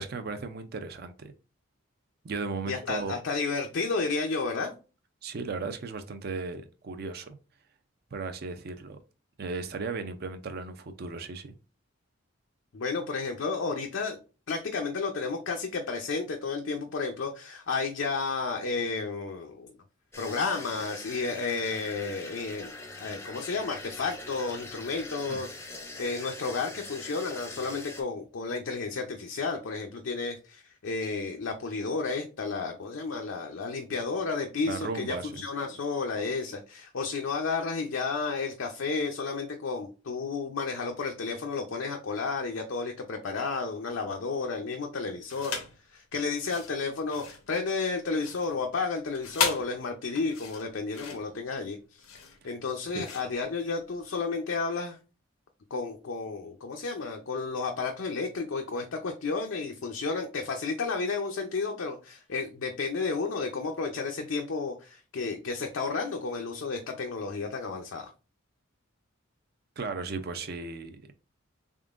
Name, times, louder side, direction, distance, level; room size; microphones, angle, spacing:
voice 1, 0.0-1.3 2.2-3.2 5.2-7.4 8.1-9.0 9.4-11.6 25.3-25.4 34.6-35.4 52.9-53.0 69.8-71.0, right 4 dB, 50° right, 0.5 m, -36 dB
voice 2, 2.7-4.8 12.7-14.2 14.5-19.7 20.2-22.7 23.0-35.2 35.4-45.6 45.9-52.2 52.4-55.0 55.7-68.1, left 4 dB, 65° left, 0.5 m, -32 dB
sound 1, 20.1-28.0, left 2 dB, 10° left, 0.5 m, -43 dB
sound 2, 45.3-45.8 46.3-54.2, left 6 dB, 85° left, 0.8 m, -36 dB
3.7 x 3.6 x 2.4 m
head